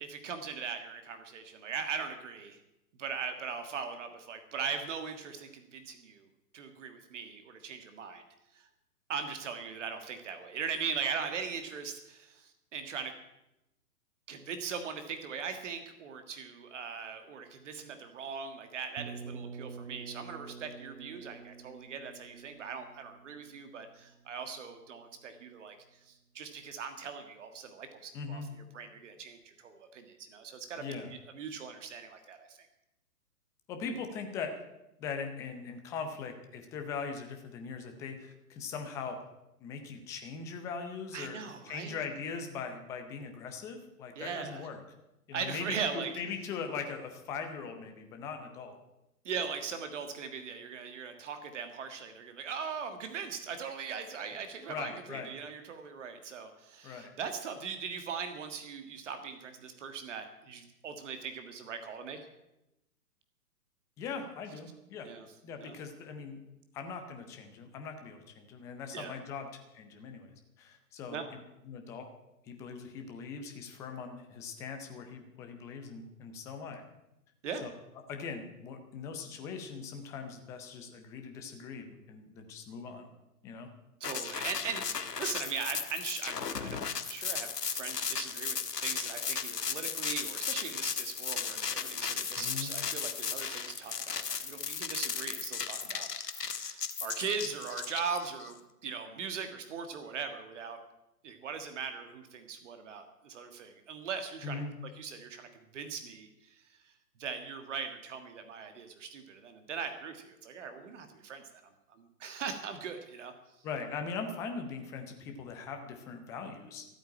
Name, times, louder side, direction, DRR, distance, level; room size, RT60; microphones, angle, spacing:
voice 1, 0.0-2.6 3.0-6.3 6.5-8.2 8.5-8.7 9.1-13.1 14.3-28.4 28.7-32.7 41.1-42.0 44.2-44.6 45.3-46.1 49.3-62.2 65.0-65.3 65.6-65.8 68.9-69.2 71.1-71.2 77.4-77.6 84.0-100.8 101.2-104.6 105.0-106.9 107.2-111.6 111.9-113.3, right 6 dB, 50° right, 8 dB, 1.7 m, -40 dB
sound 1, 19.0-24.7, right 5 dB, 30° right, 1.2 m, -47 dB
voice 2, 28.1-28.5 30.8-31.1 33.7-34.6 35.0-39.2 39.6-41.4 41.6-44.8 45.3-48.8 54.7-55.3 56.8-57.1 64.0-65.1 65.4-66.4 66.7-69.5 69.7-71.4 71.6-72.1 72.4-76.8 77.6-77.7 78.1-83.1 83.4-83.7 92.4-92.7 104.4-104.7 113.6-116.8, left 5 dB, 5° left, 6 dB, 0.5 m, -40 dB
sound 2, 84.0-98.5, left 6 dB, 80° left, 1.5 m, -35 dB
13.5 x 8.8 x 8.4 m, 0.90 s
hypercardioid pair, 135°, 47 cm